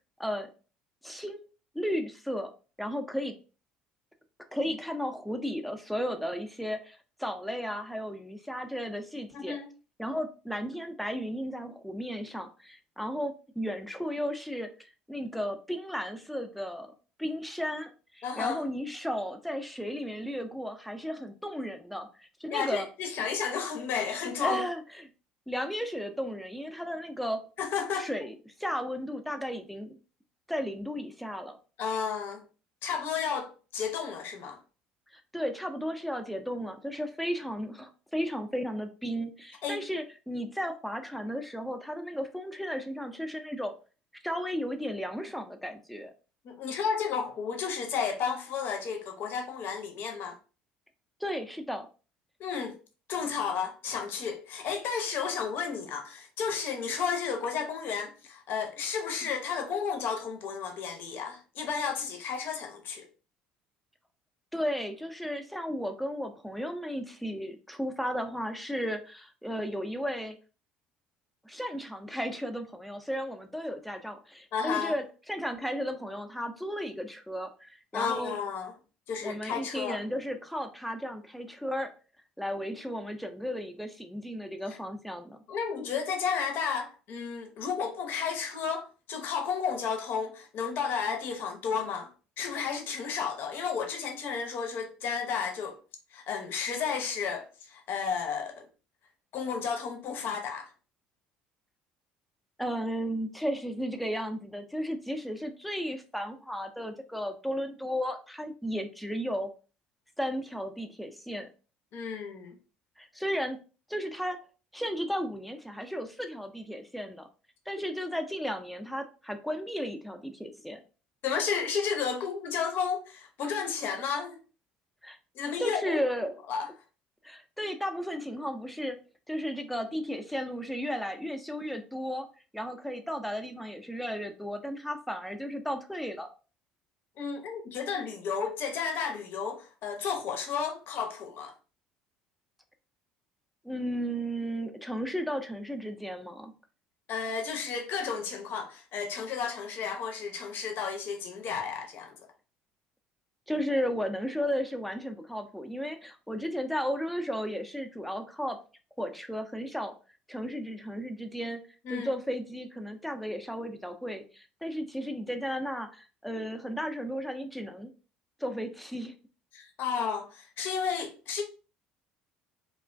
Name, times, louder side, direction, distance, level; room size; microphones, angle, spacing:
voice 1, 0.2-0.5 1.0-1.4 1.7-2.5 2.8-3.3 4.5-9.6 10.0-14.7 15.1-16.9 17.2-22.9 24.4-25.1 25.5-27.4 27.9-29.9 30.5-31.5 35.1-43.7 44.2-46.1 51.2-51.9 59.2-59.3 64.5-70.4 71.4-78.4 79.2-81.9 82.4-85.4 102.6-109.5 110.2-111.5 113.0-113.6 113.9-114.4 114.7-117.3 117.7-120.8 125.0-125.2 125.6-126.4 127.2-129.0 129.3-132.3 132.5-136.3 143.6-146.5 153.5-158.6 159.0-159.9 160.3-161.6 161.9-167.9 168.4-169.1, equal, ahead, 0.5 m, -34 dB
voice 2, 9.3-9.7 18.2-18.6 22.5-24.6 27.6-28.1 31.8-32.4 32.8-34.6 39.6-39.8 46.4-50.4 52.4-52.8 53.1-63.1 74.5-74.9 77.9-78.7 79.1-80.0 84.7-84.8 85.5-92.1 92.4-95.8 96.1-98.7 99.3-100.7 111.9-112.6 121.2-124.4 125.3-126.0 126.5-126.7 137.2-141.5 147.1-152.2 161.8-162.1 169.5-171.4, left 6 dB, 55° left, 0.6 m, -32 dB
2.4 x 2.2 x 2.4 m
hypercardioid pair, 65°, 4 cm